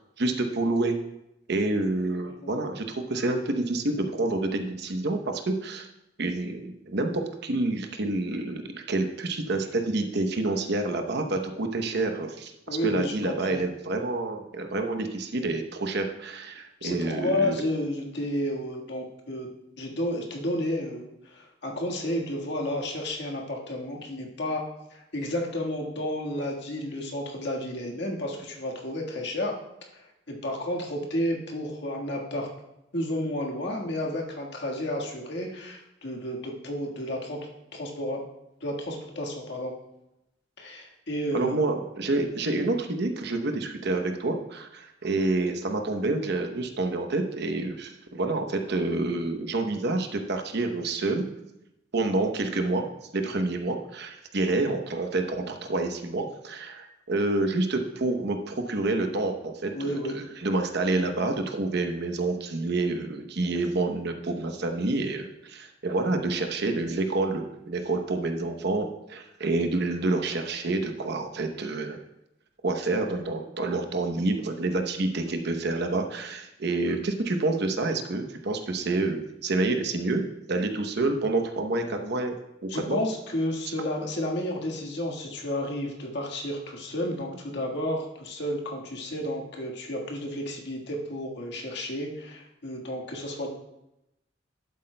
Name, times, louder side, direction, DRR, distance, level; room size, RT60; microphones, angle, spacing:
voice 1, 0.2-0.9 1.5-5.9 6.2-12.5 12.8-17.6 41.3-51.3 51.9-52.9 53.1-72.0 72.6-80.2 80.5-82.4 82.6-83.0, right 2 dB, 60° right, 5 dB, 0.8 m, -28 dB
voice 2, 12.7-13.6 16.8-19.5 19.8-29.6 29.9-32.5 32.9-37.4 37.7-38.2 38.6-39.7 40.6-41.5 59.7-60.1 82.7-93.5, left 1 dB, 65° left, -1 dB, 1.6 m, -31 dB
11.5 x 8.2 x 2.2 m, 0.88 s
head